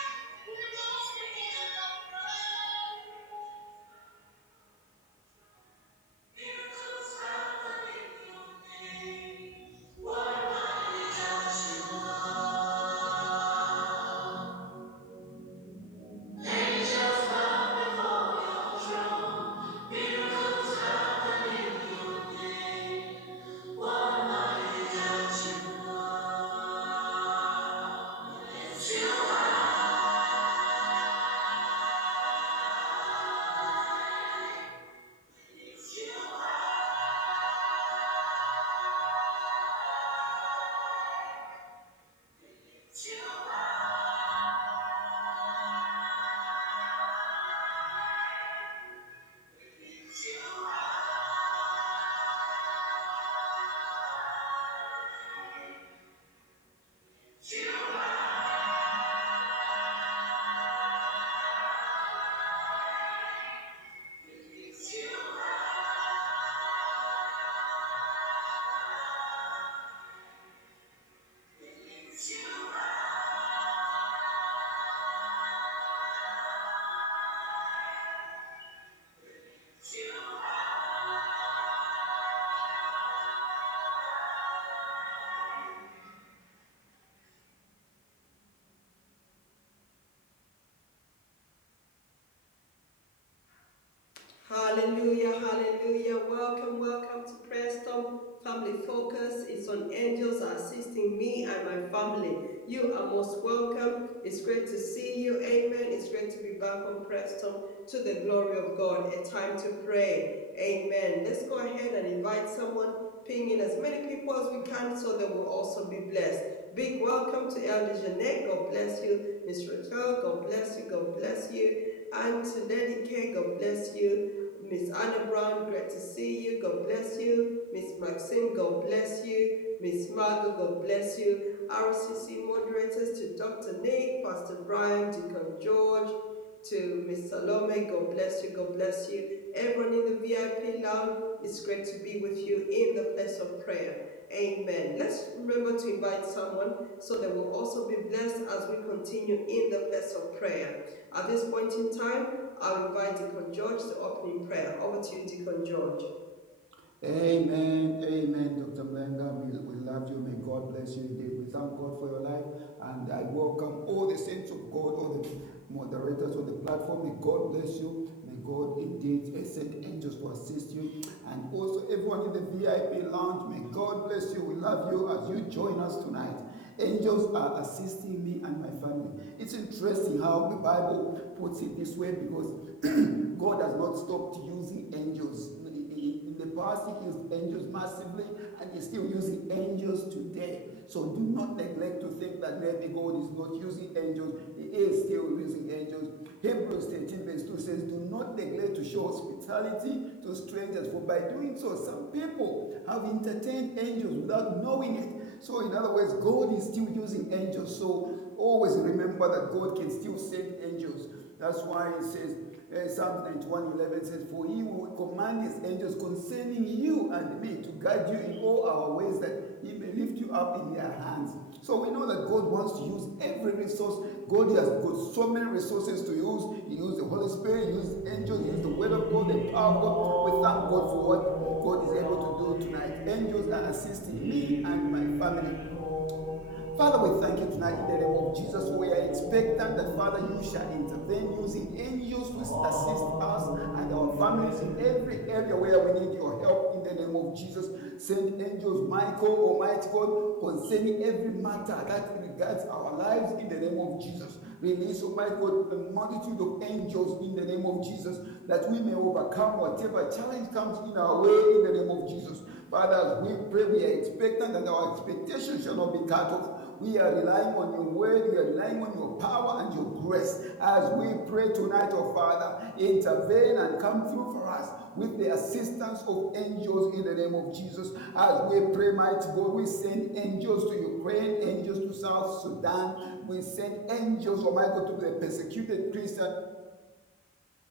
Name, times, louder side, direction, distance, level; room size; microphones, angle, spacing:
voice 1, 0.0-4.1 6.3-35.1 35.3-41.7 42.4-49.2 49.5-56.0 57.4-70.7 71.6-78.9 79.2-86.4, right 2 dB, 15° right, 0.6 m, -33 dB
voice 2, 94.4-97.2 97.5-98.1 98.4-102.3 102.7-104.0 104.2-107.6 107.9-110.2 110.5-112.9 113.3-116.4 116.7-119.2 119.5-121.8 122.1-124.2 124.5-131.4 131.7-136.0 136.6-143.9 144.3-146.7 147.0-150.7 151.1-152.3 152.6-156.0, equal, 50° left, 0.5 m, -31 dB
voice 3, 157.0-162.5 162.8-167.9 168.2-182.5 182.8-196.1 196.4-202.6 202.9-212.3 212.7-230.0 230.2-235.5 236.5-286.3, right 2 dB, 75° right, 0.4 m, -30 dB
sound 1, 227.4-246.0, equal, 55° right, 0.9 m, -34 dB
4.5 x 2.3 x 3.0 m
head